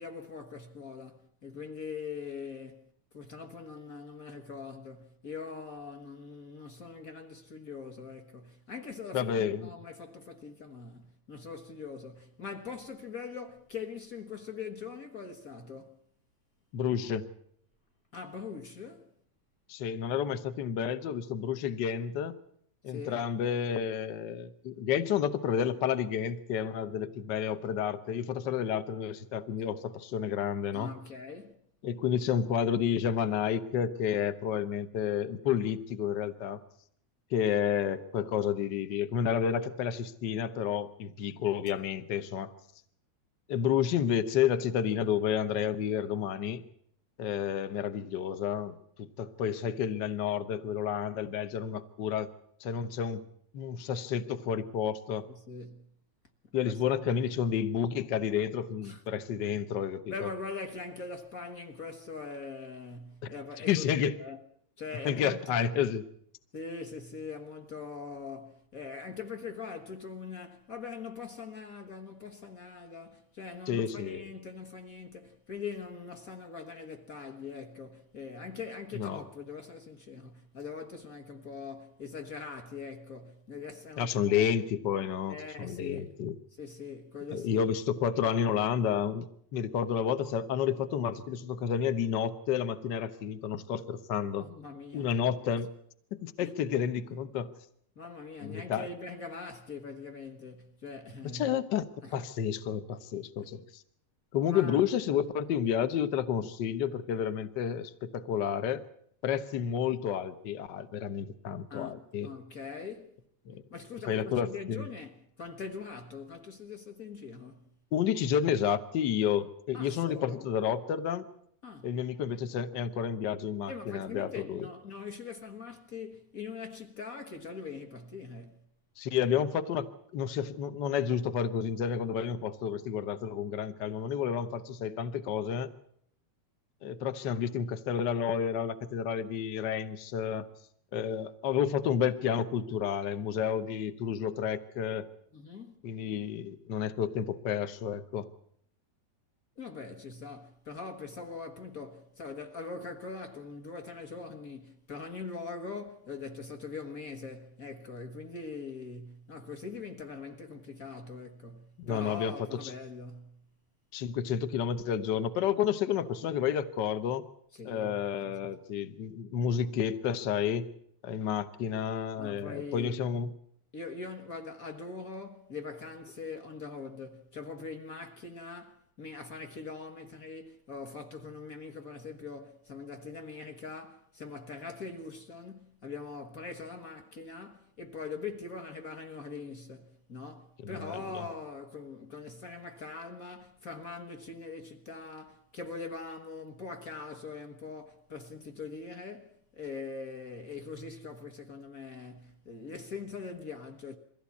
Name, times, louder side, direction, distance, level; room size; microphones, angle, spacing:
voice 1, 0.0-2.9 3.1-16.0 18.1-19.1 22.9-23.2 30.7-31.6 55.3-55.9 56.6-57.2 58.8-59.0 60.1-64.4 64.8-65.6 66.5-84.5 85.3-86.1 86.5-87.6 94.4-95.1 96.4-96.5 97.9-101.5 102.0-102.2 104.4-104.9 111.7-113.2 113.7-117.6 119.7-120.5 121.6-121.9 123.7-128.6 145.3-145.8 149.6-163.4 167.5-168.4 172.2-173.0 173.7-204.0, left 5 dB, 45° left, 1.2 m, -42 dB
voice 2, 9.1-9.7 16.7-17.2 19.7-22.3 22.8-30.9 31.8-36.6 37.3-42.5 43.5-46.6 47.2-52.3 52.6-53.2 53.5-55.3 56.5-60.1 63.2-64.1 65.0-66.0 73.7-74.2 78.9-79.2 84.0-86.3 87.3-89.3 89.5-94.5 94.9-95.7 96.1-97.5 98.4-98.9 101.3-101.9 102.1-103.8 104.3-108.8 109.2-112.3 113.5-113.6 114.1-114.9 117.9-121.3 121.8-124.7 129.0-129.9 130.1-135.7 136.8-140.5 140.9-145.1 145.8-148.3 161.8-162.3 162.6-162.7 163.9-167.2 167.6-170.7 171.0-173.3 190.7-191.0, left 8 dB, 75° left, 1.0 m, -30 dB
22.5 x 16.0 x 8.4 m
omnidirectional pair, 3.4 m